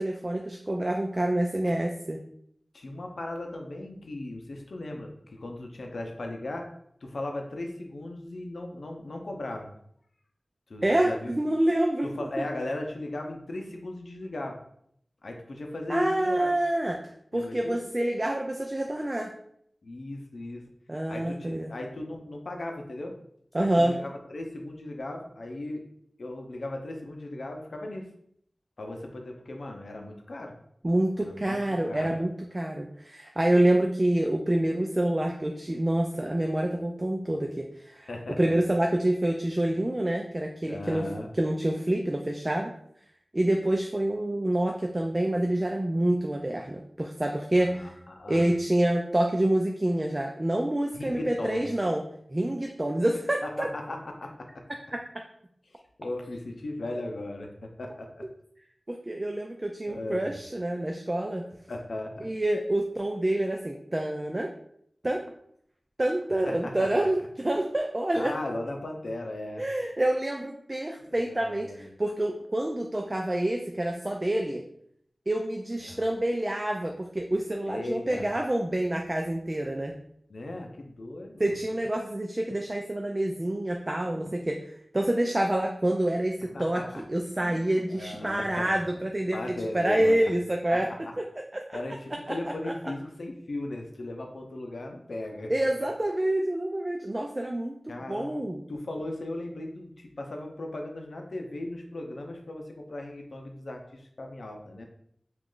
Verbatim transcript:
telefônicas que cobravam caro no S M S. Tinha uma parada também que, não sei se tu lembra, que quando tu tinha crédito pra ligar, tu falava três segundos e não, não, não cobrava. Tu, tu já É? viu? Não Tu, lembro. fa- é, a galera te ligava em três segundos e desligava. Aí tu podia fazer isso direto. Ah, Lembra porque disso? você ligava pra pessoa te retornar. Isso, isso. Aí tu, Ah, tá te, ligado. aí tu não, não pagava, entendeu? Aí tu Aham. ligava três segundos, desligava. Aí eu ligava três segundos, desligava e ficava nisso. Pra você poder, porque, mano, era muito caro. Muito Era muito caro, era caro. muito caro. Aí eu lembro que o primeiro celular que eu tive, nossa, a memória tá voltando toda aqui. O primeiro celular que eu tive foi o tijolinho, né? Que era aquele que não, Aham. que não tinha o flip, não fechava. E depois foi um Nokia também, mas ele já era muito moderno. Por, sabe por quê? Ele Ah, tinha toque de musiquinha já. Não música M P três, ringtone. não. Ringtones. Eu me senti velho agora. Porque eu lembro que eu tinha um crush, né, na escola. E o tom dele era assim, tana, tan, tan, taran, taran, tan. Olha, Ah, igual da Pantera, é. eu lembro perfeitamente, É. porque eu- quando tocava esse, que era só dele, eu me destrambelhava, porque os celulares não Eita, pegavam bem na casa inteira, né? né? Que doido. Você tinha um negócio que você tinha que deixar em cima da mesinha, tal, não sei o quê. Então você deixava lá, quando era esse toque, eu saía disparado pra atender, Pra porque tipo, era atender, mano. ele, sacou? Era tipo um telefone físico sem fio, né? Se tu levar pra outro lugar, não pega. Exatamente, exatamente. Nossa, era muito Cara, bom. tu falou isso aí, eu lembrei do. Tipo, passava propagandas na T V e nos programas pra você comprar ringtone dos artistas que estavam em alta, né?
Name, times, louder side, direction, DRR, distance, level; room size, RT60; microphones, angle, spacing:
voice 1, 0.0-2.2 10.8-12.1 12.4-12.5 15.9-17.0 17.3-19.3 20.9-21.7 23.5-24.0 30.8-38.1 38.4-41.1 41.3-42.7 43.3-47.9 48.3-52.0 52.3-53.7 58.9-61.4 62.2-64.5 65.0-65.2 66.0-68.3 69.6-74.6 75.3-79.9 81.4-84.6 84.9-89.4 89.7-90.9 91.2-91.3 91.5-91.8 92.3-92.4 95.5-98.6, right 1 dB, 30° right, 2 dB, 0.3 m, -27 dB
voice 2, 2.7-6.7 7.0-9.7 10.7-11.4 12.0-14.6 15.2-16.5 17.3-17.8 19.8-20.6 21.1-23.1 23.6-25.8 26.2-28.1 28.8-30.5 31.2-32.2 38.1-38.4 40.7-41.3 47.5-48.5 50.9-51.6 53.4-54.6 55.7-58.3 59.9-60.2 61.7-62.3 66.4-67.1 68.1-69.6 71.1-72.0 75.8-76.0 77.7-78.2 80.3-81.6 86.5-87.0 87.9-88.7 89.3-90.3 90.7-91.1 91.7-95.5 97.9-98.4 98.7-104.8, left 1 dB, 90° left, 2 dB, 0.5 m, -37 dB
3.0 x 2.4 x 3.7 m, 0.70 s
wide cardioid pair, 55°, 0 cm